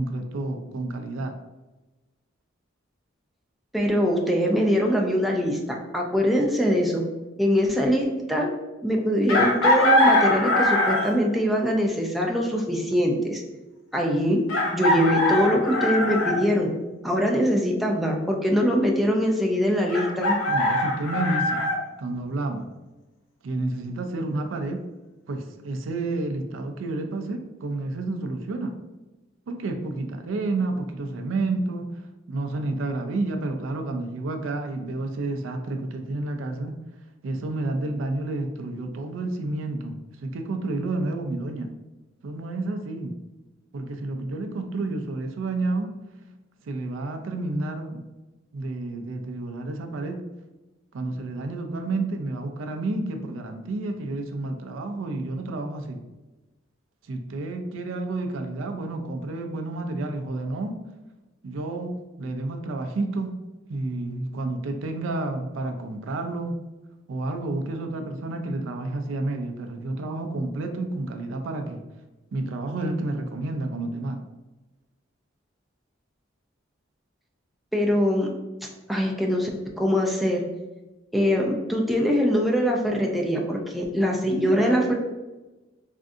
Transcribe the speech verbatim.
concreto con calidad. Pero ustedes me dieron a mí una lista, acuérdense de eso. En esa lista me pidieron todos los materiales que supuestamente iban a necesitar, los suficientes. Ahí yo llevé todo lo que ustedes me pidieron. Ahora necesitan más. ¿Por qué no los metieron enseguida en la lista? No, si usted me dice, cuando hablamos, que necesita hacer una pared, pues ese listado que yo le pasé, con ese se soluciona. Porque es poquita arena, poquito cemento, no se necesita gravilla, pero claro, cuando llego acá y veo ese desastre que usted tiene en la casa, esa humedad del baño le destruyó todo el cimiento. Eso hay que construirlo de nuevo, mi doña. Eso no es así. Porque si lo que yo le construyo sobre eso dañado, se le va a terminar de, de deteriorar esa pared. Cuando se le dañe totalmente, me va a buscar a mí, que por garantía, que yo le hice un mal trabajo, y yo no trabajo así. Si usted quiere algo de calidad, bueno, compre buenos materiales, o de no, yo le dejo el trabajito, y cuando usted tenga para comprarlo o algo, busque a otra persona que le trabaje así a medio, pero yo trabajo completo y con calidad para que mi trabajo es el que me recomienda con los demás. Pero, ay, que no sé cómo hacer. Eh, tú tienes el número de la ferretería, porque la señora de la ferretería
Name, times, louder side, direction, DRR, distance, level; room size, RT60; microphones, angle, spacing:
voice 1, 0.0-1.3 20.5-21.7 22.0-22.7 23.4-24.8 25.3-28.7 29.5-31.9 32.3-36.7 37.2-41.7 42.2-43.1 43.7-45.9 46.7-48.0 48.5-50.2 50.9-56.0 57.1-60.8 61.4-63.3 63.7-66.6 67.1-71.8 72.3-74.2, right 2 dB, 75° right, 5 dB, 0.4 m, -30 dB
voice 2, 3.7-7.0 7.4-8.5 8.8-13.4 13.9-14.4 14.7-16.7 17.0-20.4 77.7-78.3 78.9-79.5 79.8-80.4 81.1-85.0, equal, ahead, -1 dB, 0.3 m, -23 dB
Chicken rooster, 9.3-11.2 12.9-13.0 14.5-16.4 19.9-21.8, left 1 dB, 75° left, 0.6 m, -22 dB
3.5 x 2.6 x 2.4 m, 1.1 s
head